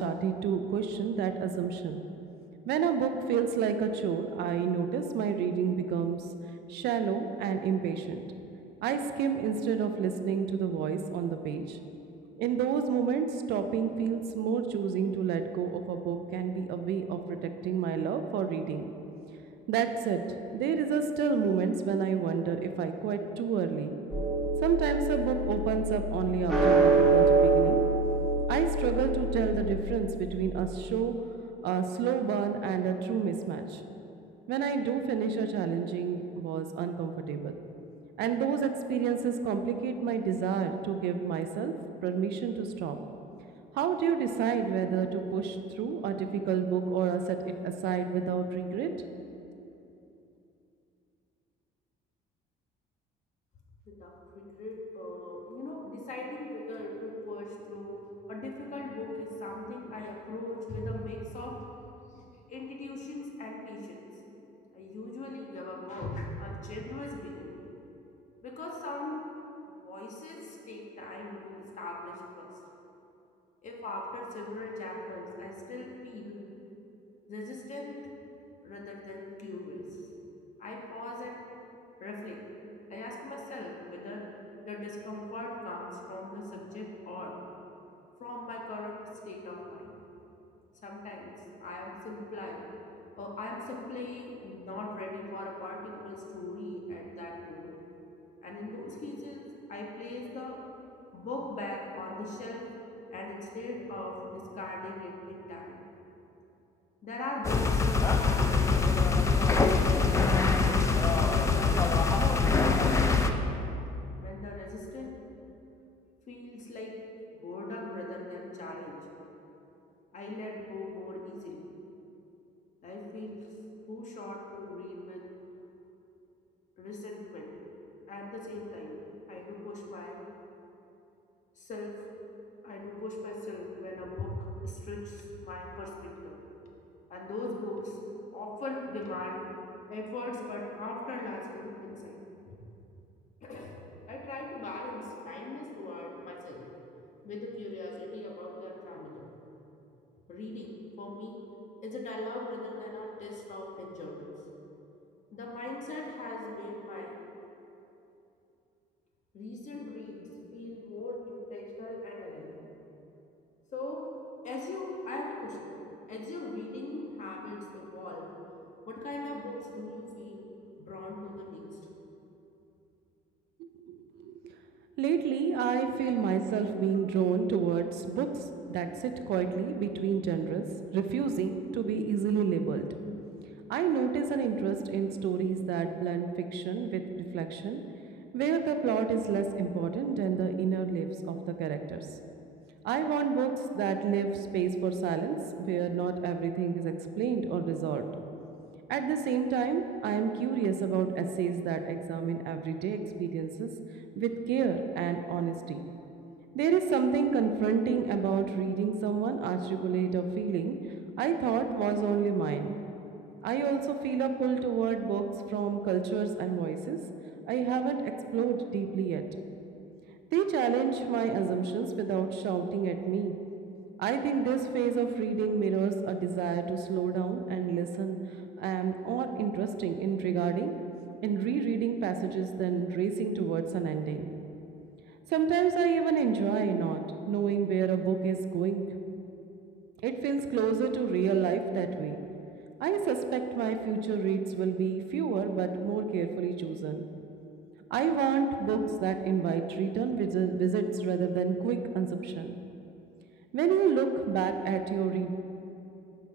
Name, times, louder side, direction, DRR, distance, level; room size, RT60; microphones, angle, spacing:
voice 1, 0.0-2.0 2.7-6.2 6.7-8.2 8.8-11.8 12.4-18.8 19.7-20.2 20.5-23.9 24.6-27.8 28.5-31.1 31.6-33.8 34.5-37.5 38.2-41.7 42.0-43.0 43.7-49.0 173.9-174.5 175.0-180.6 180.9-182.8 183.7-187.8 188.3-192.1 192.8-198.0 198.9-203.7 204.2-205.8 206.5-210.7 211.2-212.7 213.4-217.0 217.5-219.2 220.3-223.4 224.0-228.2 228.6-230.7 231.2-234.2 235.3-238.8 240.0-242.2 242.8-247.1 247.9-252.6 253.5-255.3, right 7 dB, 75° right, 8 dB, 0.5 m, -29 dB
sound 1, 24.1-29.8, right 3 dB, ahead, 1.2 m, -25 dB
voice 2, 53.9-57.9 58.3-61.5 62.1-64.0 64.7-67.6 68.4-69.2 69.8-72.5 73.6-76.4 77.3-78.0 78.6-80.1 80.6-81.5 82.0-82.4 82.9-84.2 84.6-87.3 88.2-89.0 89.2-89.9 90.8-91.3 91.6-92.6 93.2-97.8 98.4-100.6 101.1-102.6 103.1-105.8 107.0-109.3 110.0-111.7 112.5-113.3 114.2-115.2 116.3-116.9 117.3-119.0 120.1-121.7 122.8-123.4 123.9-125.2 126.8-127.5 128.1-129.0 129.3-130.2 131.6-132.1 132.6-136.4 137.1-138.0 138.3-139.4 139.9-142.2 142.4-142.6 143.4-143.8 144.1-146.7 147.2-149.3 150.3-151.4 151.8-154.3 155.3-157.1 159.3-162.5 163.7-164.0 164.4-165.7 166.1-168.3 168.9-170.4 170.8-171.6 176.0-176.1, left 2 dB, 45° left, 0 dB, 1.2 m, -40 dB
sound 2, 107.4-113.3, left 4 dB, 15° left, 0.4 m, -24 dB
6.2 x 5.6 x 4.7 m, 2.9 s
cardioid pair, 110°, 17 cm